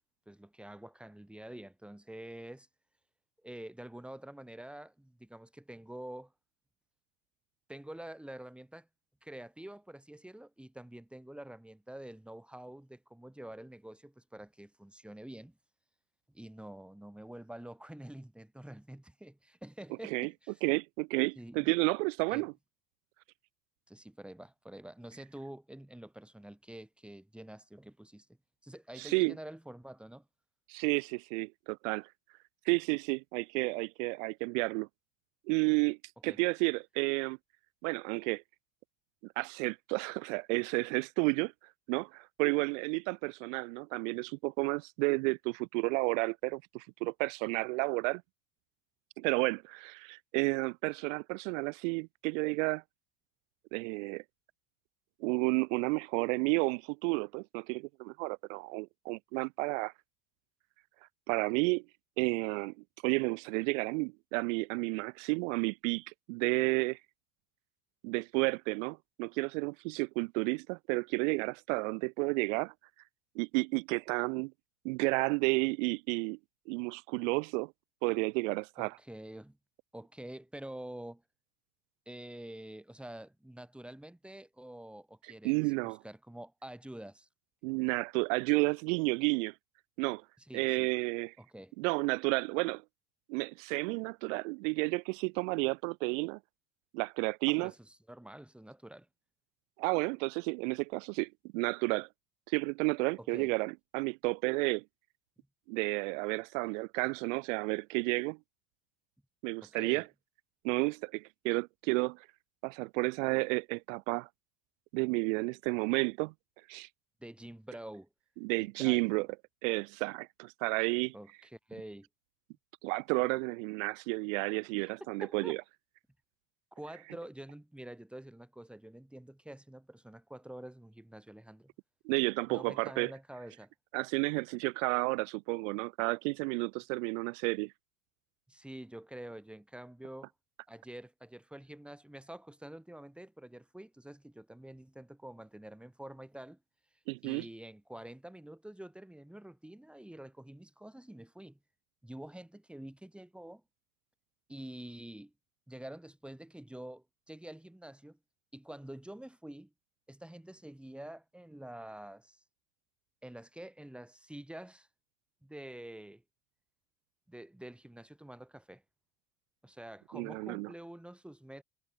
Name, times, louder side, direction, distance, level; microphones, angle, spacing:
voice 1, 0.3-2.7 3.4-6.3 7.7-8.9 9.2-15.6 16.3-20.6 21.4-21.7 22.3-22.5 23.9-28.3 28.6-30.3 36.3-36.4 78.8-79.6 79.9-81.2 82.1-87.3 90.4-90.9 91.4-91.7 97.5-99.1 103.2-103.5 109.6-110.1 117.2-118.1 118.6-119.1 121.1-122.1 124.8-125.6 126.7-131.7 132.5-133.7 138.5-140.3 140.7-146.6 147.2-151.6 152.0-153.6 154.5-155.3 155.7-158.2 158.5-159.7 160.1-162.4 163.2-164.9 165.4-166.2 167.3-168.8 169.6-171.6, right 1 dB, 5° right, 2.6 m, -47 dB
voice 2, 20.6-22.5 29.0-29.3 30.7-32.1 32.7-34.9 35.5-36.0 36.2-37.4 37.8-38.4 39.4-41.5 41.9-48.2 49.2-52.8 53.7-54.2 55.2-59.9 61.3-61.8 62.2-62.7 63.0-67.0 68.0-72.7 73.4-74.5 74.8-76.4 76.7-77.7 78.0-79.0 85.4-86.0 87.6-89.5 90.0-90.2 90.5-91.3 91.8-92.8 93.3-96.4 96.9-97.7 99.8-102.1 102.5-104.8 105.7-108.4 109.4-110.0 110.6-112.3 112.6-114.3 114.9-116.3 116.7-116.9 118.4-119.3 119.6-121.1 122.8-125.6 132.0-133.1 133.9-137.7 147.1-147.4 170.1-170.7, right 29 dB, 90° right, 0.7 m, -31 dB
cardioid pair, 130°, 37 cm